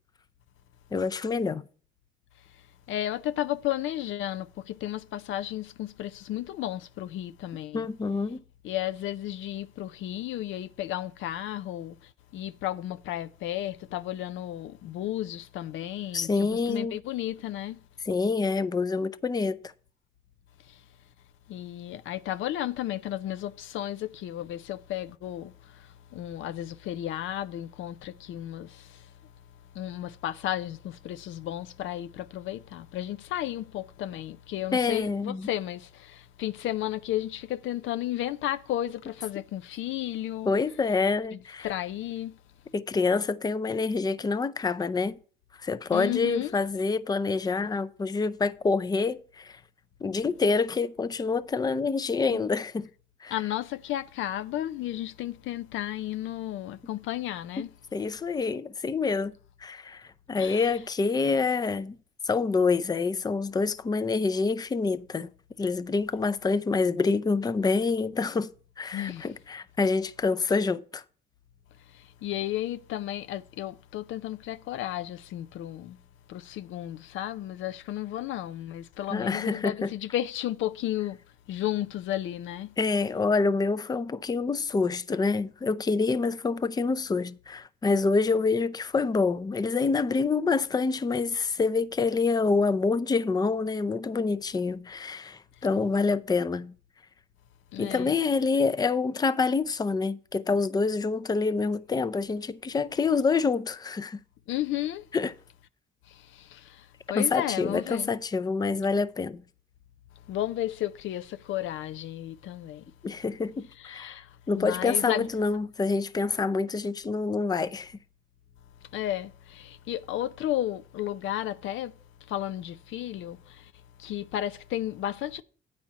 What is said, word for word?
Eu acho melhor. É, eu até tava planejando, porque tem umas passagens com os preços muito bons pro Rio também. Uhum. E às vezes de ir pro Rio e aí pegar um carro e ir pra alguma praia perto. Eu tava olhando Búzios também, que a Búzios também é Sim, bem bonita, né? sim, é, Búzios é muito bonito. E aí tava olhando também, tá nas minhas opções aqui. Vou ver se eu pego um, às vezes o feriado, encontro aqui umas, umas passagens nos preços bons pra ir pra aproveitar. Pra gente sair um pouco também, porque eu não sei É, você, mas fim de semana aqui a gente fica tentando inventar coisa pra fazer com o filho, pois é. distrair. E criança tem uma energia que não acaba, né? Você pode Uhum. fazer, planejar, hoje vai correr o dia inteiro que continua tendo energia ainda. A nossa que acaba e a gente tem que tentar ir no acompanhar, né? É isso aí, assim mesmo. Aí aqui é... são dois, aí são os dois com uma energia infinita. Eles brincam bastante, mas brigam também, então a gente cansa junto. E aí também as- eu tô tentando criar coragem, assim, pro, pro segundo, sabe? Mas acho que eu não vou, não. Mas pelo menos eles devem se divertir um pouquinho juntos ali, né? É, olha, o meu foi um pouquinho no susto, né? Eu queria, mas foi um pouquinho no susto. Mas hoje eu vejo que foi bom. Eles ainda brigam bastante, mas você vê que ali é o amor de irmão, né? É muito bonitinho. Então vale a pena. E É. também ali é um trabalhinho só, né? Porque tá os dois juntos ali ao mesmo tempo, a gente já cria os dois juntos. Uhum. É Pois é, cansativo, é vou ver. cansativo, mas vale a pena. Vamos ver se eu crio essa coragem aí também. Não pode Mas pensar a- muito, não. Se a gente pensar muito, a gente não, não vai. é. E outro lugar até falando de filho, que parece que tem bastante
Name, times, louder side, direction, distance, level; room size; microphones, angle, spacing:
voice 1, 0.9-1.6 7.7-8.4 16.1-17.0 18.0-19.6 34.7-35.5 40.5-41.7 42.7-45.1 45.6-49.6 50.0-52.9 53.2-53.3 57.6-59.3 59.6-62.0 62.2-65.3 65.6-68.5 68.8-71.0 79.1-79.9 82.8-96.7 97.8-104.2 105.1-105.3 107.1-109.4 113.0-114.2 114.5-118.0, left 4 dB, 20° left, 0.5 m, -27 dB
voice 2, 2.9-7.9 8.6-17.8 20.7-20.8 21.5-29.1 29.7-40.5 41.3-42.4 45.9-46.6 52.3-52.4 53.3-57.7 60.4-60.7 68.9-69.3 71.9-76.0 76.3-81.2 81.5-82.7 97.7-98.1 104.5-105.1 106.1-108.1 110.3-112.9 113.8-115.3 118.9-121.9 122.3-123.7 124.0-125.4, left 13 dB, 80° left, 0.5 m, -33 dB
8.9 x 4.3 x 7.2 m
cardioid pair, 90°, 20 cm